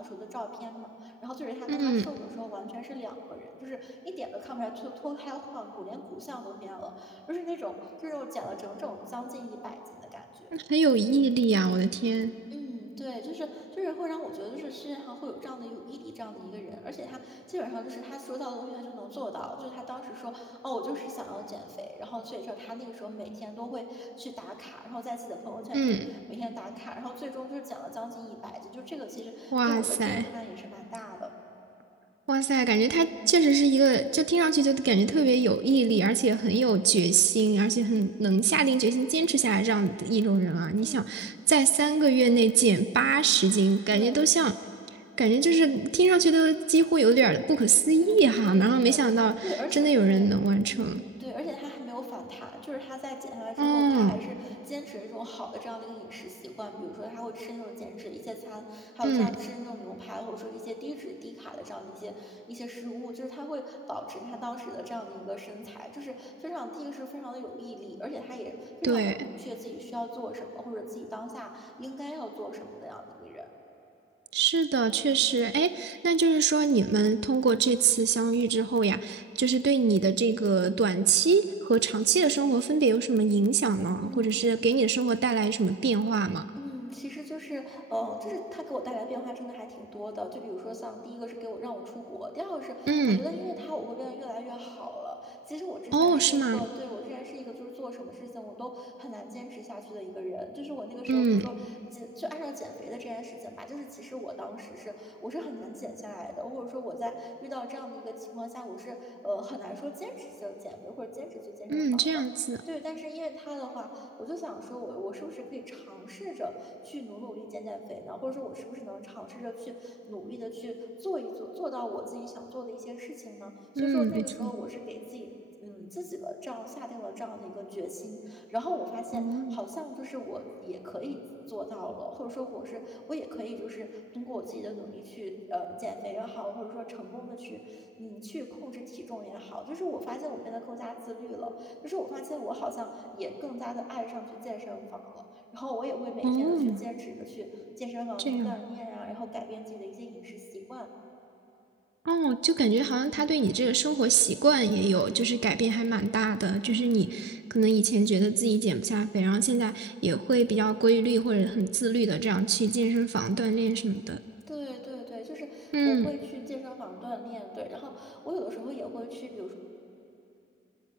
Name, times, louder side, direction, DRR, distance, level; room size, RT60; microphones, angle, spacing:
voice 1, 0.0-7.7 8.0-10.5 12.5-31.3 35.9-36.1 37.9-38.2 40.8-41.1 43.9-44.1 48.0-48.2 48.4-49.0 49.4-50.3 50.7-73.5 82.4-82.7 84.0-84.3 86.5-112.2 112.6-125.3 125.6-131.2 131.5-145.2 145.5-147.5 147.8-150.9 156.6-157.1 164.5-169.5, equal, ahead, 0 dB, 2.8 m, -39 dB
voice 2, 1.7-2.1 10.5-12.3 25.7-26.1 29.5-30.2 32.3-44.5 45.2-49.4 49.7-51.0 53.6-54.2 59.0-59.3 68.8-69.2 74.3-86.4 92.9-93.2 95.9-96.7 101.1-101.5 111.7-112.6 123.8-124.5 129.1-129.6 146.2-146.8 148.3-148.5 152.1-164.2 165.7-166.1, right 4 dB, 65° right, 14 dB, 0.5 m, -24 dB
27.0 x 22.0 x 9.3 m, 2.7 s
head